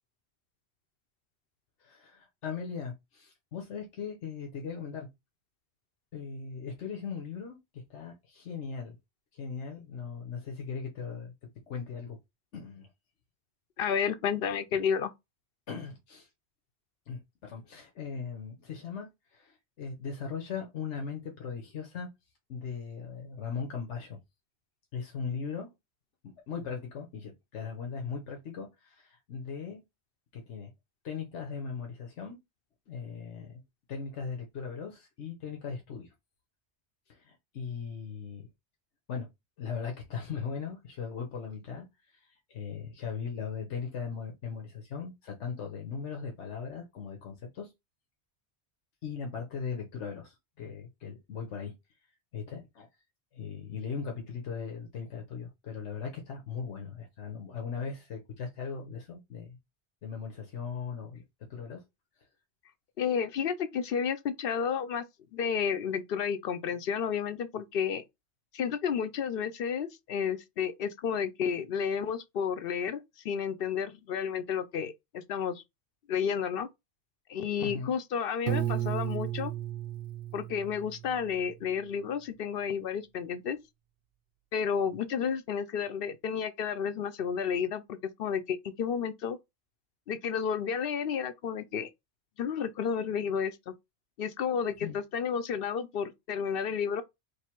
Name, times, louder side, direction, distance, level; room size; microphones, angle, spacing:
voice 1, 1.8-5.1 6.1-9.0 9.3-12.2 12.5-12.9 15.7-16.3 17.1-22.1 22.5-24.2 24.9-25.7 26.2-29.8 30.3-30.7 31.0-32.4 32.9-33.6 33.9-36.1 37.1-38.5 39.1-39.3 39.6-47.7 49.0-51.7 52.3-52.9 53.3-59.6 60.0-61.2 61.5-61.8 77.6-77.9 94.8-95.0, left 6 dB, 85° left, 1.3 m, -39 dB
voice 2, 13.8-15.1 63.0-65.1 65.3-68.0 68.5-75.6 76.1-76.7 77.3-79.5 80.3-83.6 84.5-89.4 90.1-91.9 92.4-93.7 94.2-97.0, left 7 dB, 65° left, 0.7 m, -31 dB
Piano, 78.5-81.4, right 12 dB, 60° right, 0.7 m, -34 dB
3.4 x 2.7 x 4.4 m
omnidirectional pair, 1.1 m